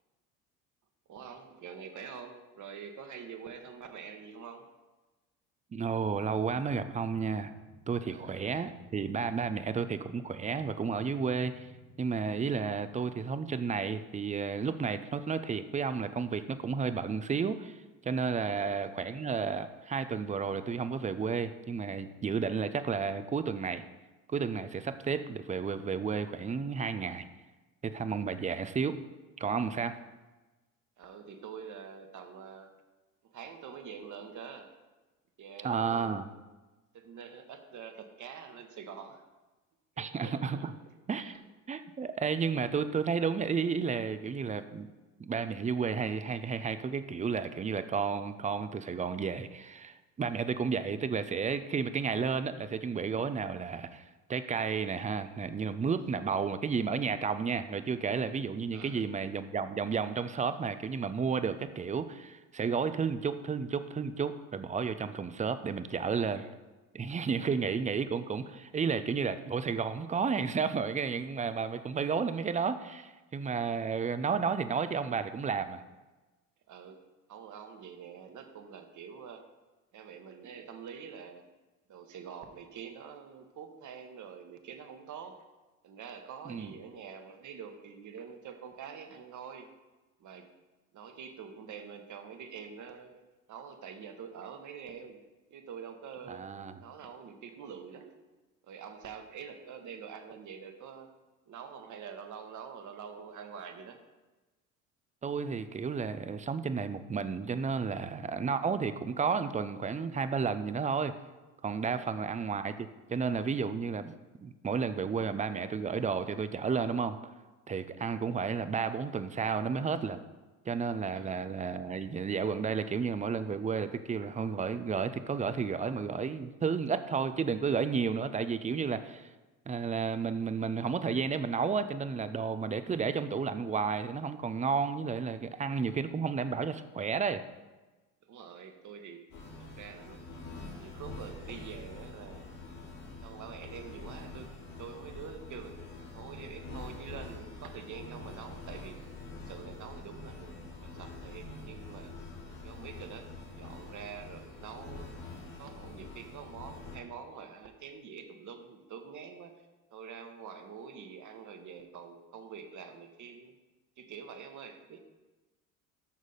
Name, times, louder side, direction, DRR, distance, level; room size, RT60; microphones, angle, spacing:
voice 1, 1.1-4.7 8.0-8.3 18.5-18.8 29.7-29.9 31.0-32.7 33.2-34.7 35.4-36.3 36.9-39.2 40.0-40.6 41.1-41.4 58.7-59.1 67.2-67.8 76.7-77.0 77.3-79.4 79.9-81.4 81.9-85.4 85.8-89.7 90.2-90.5 90.9-93.2 93.5-95.2 95.5-96.5 96.8-98.1 98.6-101.1 101.5-104.0 111.9-112.2 121.1-121.4 138.2-139.2 139.8-140.2 140.8-142.4 143.2-145.7 146.1-149.0 149.5-150.5 150.8-152.1 152.6-153.3 153.6-155.2 155.6-159.6 159.9-163.5 164.0-165.0, right 7 dB, 45° right, 6 dB, 1.4 m, -46 dB
voice 2, 5.7-7.5 7.9-11.7 12.0-23.8 24.3-27.3 27.8-29.0 29.4-30.0 35.6-36.3 40.0-40.7 41.1-41.4 41.7-44.9 45.2-54.0 54.3-66.5 66.9-75.8 86.5-86.7 96.3-96.7 105.2-111.1 111.6-114.1 114.4-117.2 117.7-120.2 120.6-129.3 129.7-137.5, right 5 dB, 15° right, 12 dB, 0.6 m, -32 dB
sound 1, 5.9-13.3, left 1 dB, 20° left, 1.8 m, -56 dB
sound 2, 139.3-157.0, left 2 dB, 70° left, 3.6 m, -45 dB
12.5 x 6.3 x 4.1 m, 1.2 s
hypercardioid pair, 70°, 43 cm